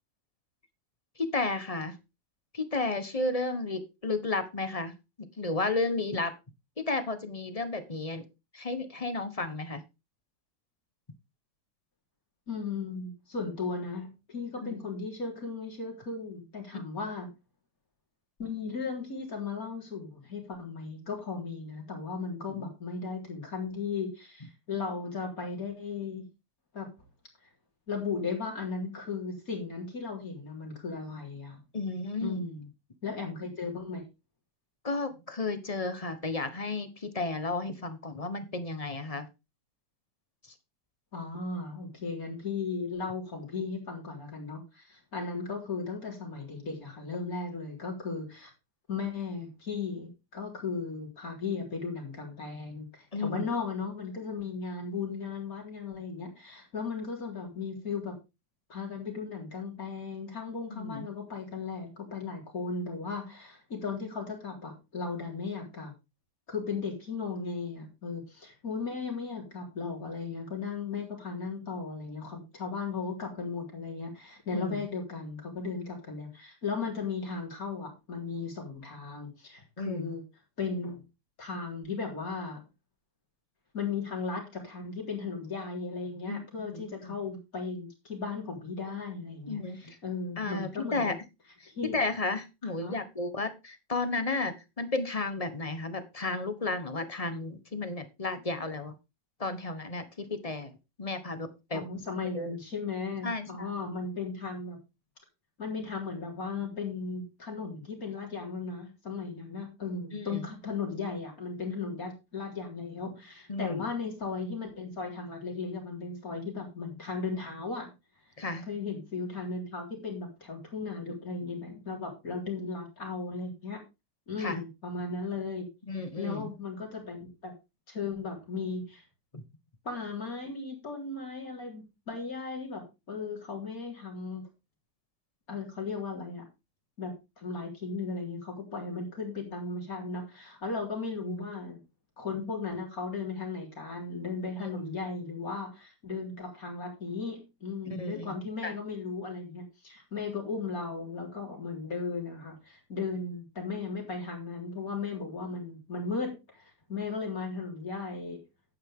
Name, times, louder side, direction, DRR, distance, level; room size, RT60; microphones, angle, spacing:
voice 1, 1.2-1.9 2.5-4.9 5.4-6.3 6.8-8.3 8.5-9.8 14.6-14.8 22.5-22.7 31.7-32.5 34.8-39.3 53.1-53.5 60.7-61.1 74.5-74.8 79.8-80.1 86.3-86.4 86.7-87.1 89.5-90.0 90.4-91.1 91.9-98.9 99.4-100.7 101.0-101.8 102.3-102.5 103.2-103.7 110.1-110.5 113.5-113.8 118.4-118.7 124.4-124.6 125.9-126.5 129.3-129.4 141.2-141.5 144.6-145.0 148.0-148.7, left 3 dB, 25° left, 10 dB, 1.0 m, -33 dB
voice 2, 12.5-17.3 18.4-26.2 26.7-26.9 27.9-31.6 32.2-32.7 33.0-34.0 41.1-48.5 48.9-58.1 58.7-65.9 66.5-80.2 80.6-81.0 81.4-82.6 83.7-91.1 91.7-92.0 92.8-93.0 101.7-104.8 105.6-117.9 118.7-123.8 124.3-125.7 126.2-127.5 127.9-129.0 129.8-134.4 135.5-136.4 137.0-137.1 137.4-141.8 142.2-158.4, left 4 dB, 50° left, 1 dB, 4.3 m, -36 dB
11.5 x 9.0 x 3.7 m, 0.26 s
omnidirectional pair, 2.0 m